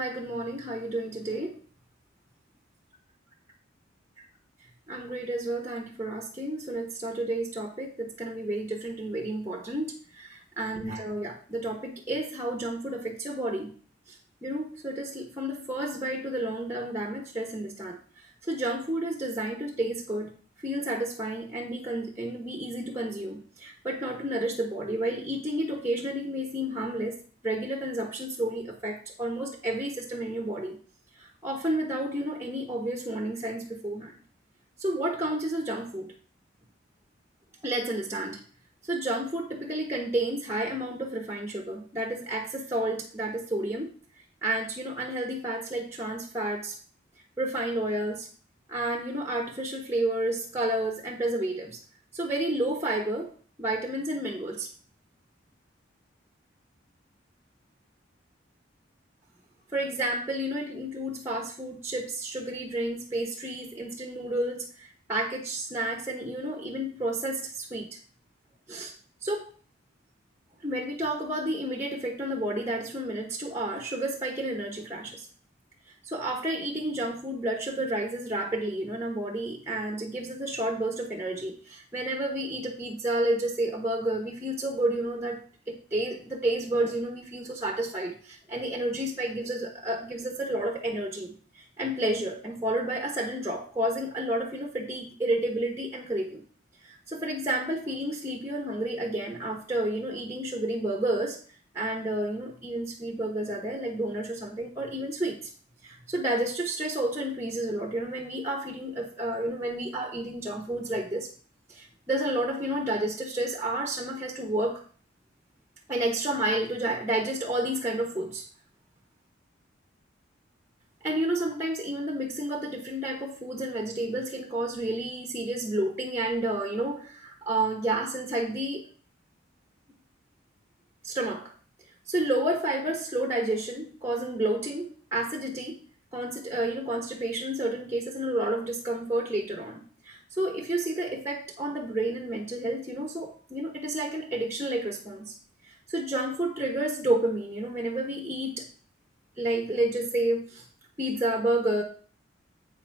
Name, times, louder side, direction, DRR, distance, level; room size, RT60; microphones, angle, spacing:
voice 1, 0.0-1.6 4.9-13.7 14.1-14.2 14.4-18.0 18.4-20.3 20.6-27.2 27.4-30.8 31.2-34.1 34.8-36.1 37.6-38.4 38.9-43.9 44.4-46.8 47.4-48.3 48.7-51.8 52.1-53.3 53.6-54.7 59.7-68.0 68.7-68.9 69.2-69.5 70.6-75.2 76.0-96.4 96.8-101.4 101.7-105.4 105.8-111.3 111.7-114.8 115.9-118.4 121.0-128.8 131.0-131.5 132.1-135.8 136.1-145.3 145.6-148.6 149.4-150.6 151.0-151.8, right 1 dB, 15° right, 1 dB, 1.1 m, -30 dB
8.5 x 3.9 x 5.9 m, 0.41 s
head